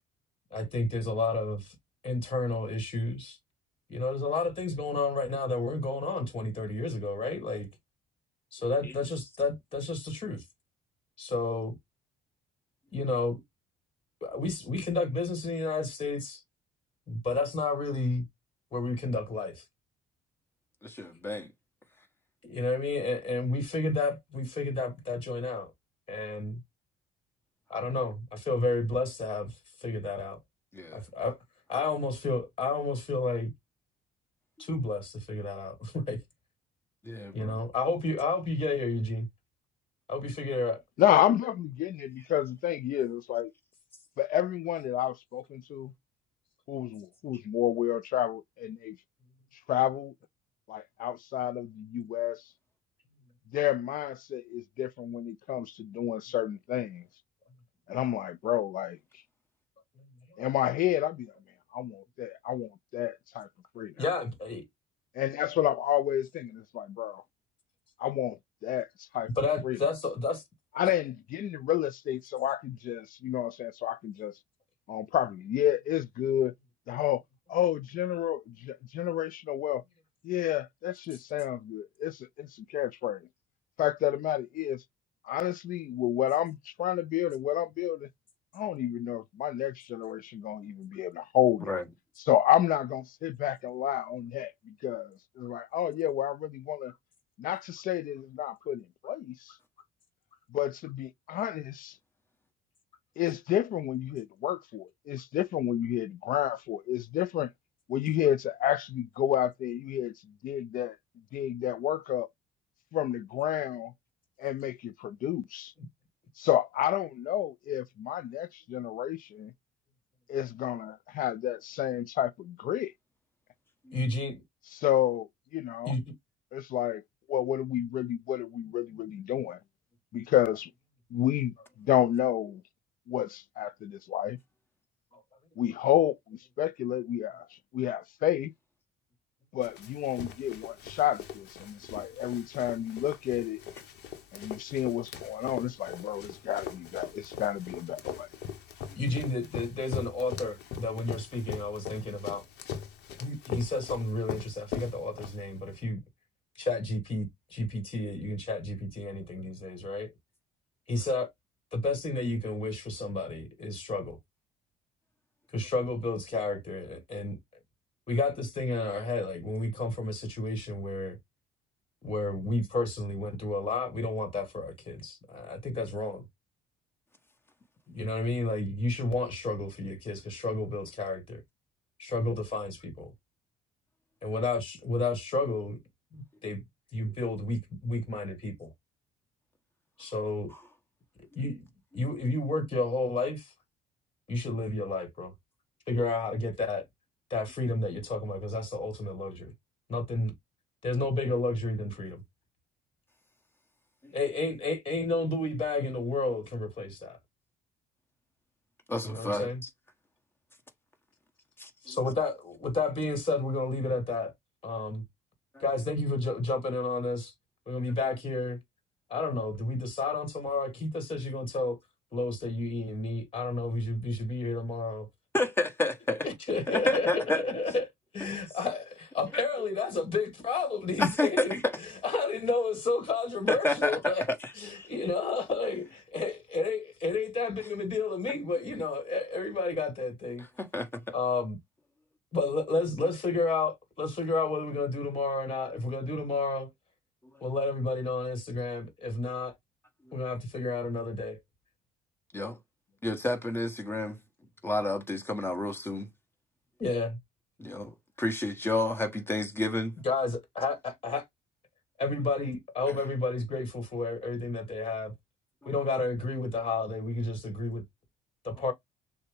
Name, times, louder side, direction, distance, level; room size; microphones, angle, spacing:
voice 1, 0.5-1.7 2.0-3.4 3.9-7.7 8.5-10.4 11.2-11.8 12.9-13.4 14.2-16.4 17.1-18.2 18.7-19.6 22.4-25.7 26.1-26.6 27.7-29.5 29.8-30.4 30.9-31.4 31.7-33.5 34.6-36.2 37.3-39.3 40.1-40.8 64.0-64.6 69.4-70.4 70.9-71.0 123.9-124.4 125.8-126.0 135.1-135.2 149.0-152.4 153.2-156.0 156.6-160.1 160.9-161.3 161.7-164.2 165.5-167.4 168.1-171.2 172.0-176.2 177.9-181.4 182.0-183.1 184.2-185.8 186.1-186.6 186.9-188.7 190.0-190.5 191.3-191.7 191.9-193.5 194.3-195.3 195.9-196.8 197.3-199.5 199.9-200.3 200.8-202.2 204.1-207.2 209.0-209.6 211.8-214.3 214.6-215.0 215.6-217.3 217.7-218.6 219.1-221.8 222.1-225.1 226.2-234.2 234.6-240.4 241.1-241.6 242.3-246.7 247.4-249.5 250.1-251.4 256.8-257.2 260.0-261.2 262.0-265.1 265.6-267.8 268.4-268.7, left 3 dB, 30° left, 1.5 m, -31 dB
voice 2, 20.8-21.5 30.7-31.0 37.0-37.6 91.7-91.8 123.9-124.0 204.0-204.2 208.9-209.7 211.6-211.7 215.5-215.6 225.3-226.3 226.9-227.4 231.0-231.7 233.5-234.9 240.6-241.0 252.3-252.6 253.0-254.2 254.6-256.1 257.6-259.9, left 2 dB, 15° left, 1.3 m, -30 dB
voice 3, 41.0-43.5 44.2-45.9 46.7-49.0 49.7-50.1 50.7-52.4 53.5-57.1 57.9-59.0 60.4-61.3 61.7-63.5 63.8-63.9 65.1-67.2 68.0-69.3 69.6-69.8 70.8-74.3 74.9-76.5 76.9-77.2 77.5-79.8 80.2-83.3 83.8-84.8 85.2-88.1 88.5-91.7 92.2-96.9 97.4-99.5 100.5-102.0 103.2-107.5 107.9-110.1 110.4-111.0 111.3-112.3 112.9-113.9 114.4-115.7 116.4-119.5 120.3-122.9 124.7-125.9 126.5-127.0 127.3-129.6 130.1-130.7 131.1-132.6 133.1-134.4 135.6-137.5 137.7-138.5 139.5-143.6 144.3-148.3, left 12 dB, 55° left, 0.5 m, -30 dB
Run, 139.6-155.8, left 8 dB, 80° left, 0.9 m, -41 dB
6.5 x 2.2 x 3.5 m
cardioid pair, 110°, 17 cm